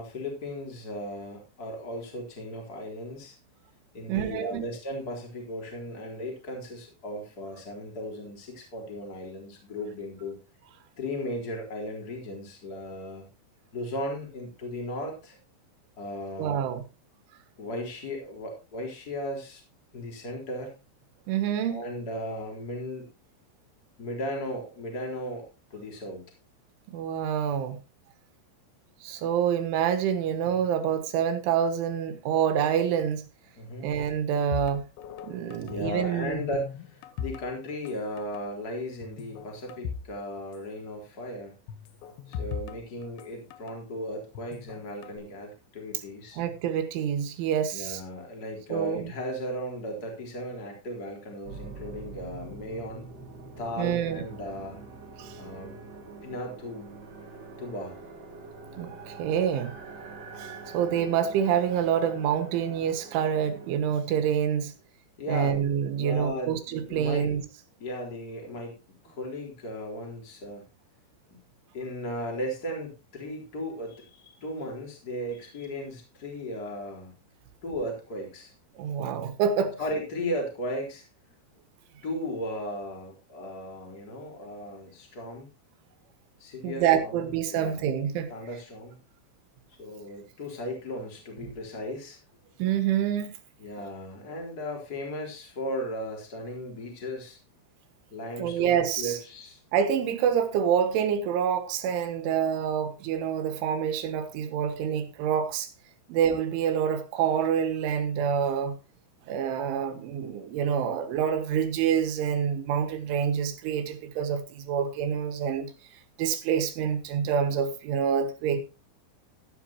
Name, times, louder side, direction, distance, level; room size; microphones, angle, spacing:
voice 1, 0.0-3.4 3.9-10.4 11.0-13.3 13.7-15.4 16.0-16.6 17.6-19.6 19.9-20.7 21.7-23.1 24.0-26.2 33.6-33.9 35.7-41.5 42.3-46.4 47.7-53.1 53.6-54.8 55.4-55.7 56.2-56.9 57.6-58.0 65.2-65.6 65.9-67.3 67.8-68.8 69.0-70.6 71.3-71.4 71.7-77.1 77.6-78.5 79.8-81.1 82.0-85.5 86.4-87.2 87.5-87.9 88.3-89.0 89.8-92.2 93.6-97.4 98.1-99.6, equal, 20° left, 3.9 m, -36 dB
voice 2, 4.1-4.6 16.4-16.8 21.3-21.8 26.9-27.8 29.0-33.3 33.8-34.9 35.2-36.4 46.4-48.0 48.7-49.1 53.8-54.2 55.2-55.4 58.8-59.8 60.3-64.7 65.3-67.4 78.8-79.8 86.6-88.3 92.6-93.3 98.4-99.2 99.7-105.7 106.1-108.8 109.3-115.7 116.2-118.6, right 8 dB, 90° right, 4.0 m, -27 dB
sound 1, 34.5-36.1 36.3-37.9 38.2-38.4 39.0-40.1 40.4-40.5 41.7-43.8 44.3-45.2, left 7 dB, 80° left, 3.3 m, -38 dB
sound 2, 51.4-63.8, right 3 dB, 40° right, 4.8 m, -44 dB
14.0 x 11.5 x 2.9 m
omnidirectional pair, 5.4 m